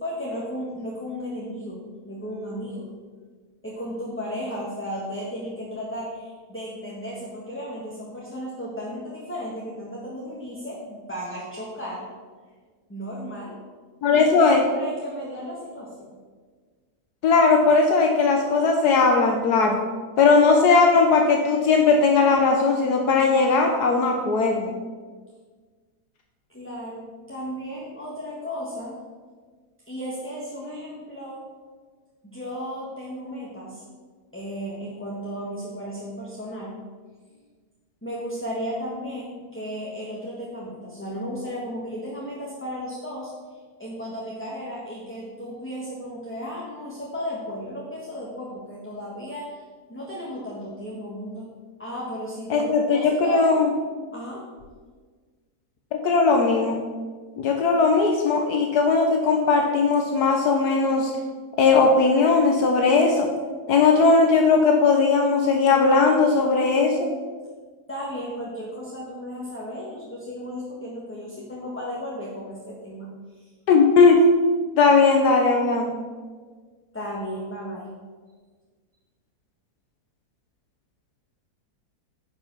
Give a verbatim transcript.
Porque no es con, no es con un enemigo, no es con un amigo, es con tu pareja, o sea, ustedes tienen que tratar de entenderse, porque obviamente son personas totalmente diferentes que están tratando de unirse, van a chocar, normal. Por eso es. Siempre hay que mediar la situación. Claro, por eso es que las cosas se hablan, claro, pero no se hablan para que tú siempre tengas la razón, sino para llegar a un acuerdo. Claro, también otra cosa, y es que es un ejemplo, yo tengo metas eh, en cuanto a mi superación personal. Me gustaría también que el otro tenga metas, o sea, no me gustaría como que yo tenga metas para los dos en cuanto a mi carrera y que tú pienses como que, ah, no, eso es para después, yo lo pienso después porque todavía no tenemos tanto tiempo juntos. Ah, pero si tú Exacto, yo consideras, creo, ajá, yo creo lo mismo. Yo creo lo mismo y qué bueno que compartimos más o menos eh, opiniones sobre eso. En otro momento yo creo que podíamos seguir hablando sobre eso. está bien, cualquier cosa tú me dejas saber y nosotros seguimos discutiendo que yo sí tengo para devolver con este tema. Está bien, dale, hablamos. Está bien, bye bye.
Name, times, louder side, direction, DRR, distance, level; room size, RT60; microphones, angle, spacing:
voice 1, 0.0-3.0 3.6-12.1 12.9-13.6 14.1-16.1 26.5-29.0 29.9-31.4 32.2-33.8 34.3-36.8 38.0-43.3 43.8-53.4 54.1-54.5 67.9-73.1 73.3-73.4 76.9-78.0, equal, 10° left, -5 dB, 1.5 m, -34 dB
voice 2, 14.0-14.6 17.2-19.8 20.2-24.7 52.5-53.7 55.9-56.8 57.4-61.1 61.6-63.3 63.7-67.1 73.7-74.2 74.8-76.0, left 4 dB, 75° left, 2 dB, 1.4 m, -18 dB
10.0 x 5.5 x 6.0 m, 1.5 s
omnidirectional pair, 1.7 m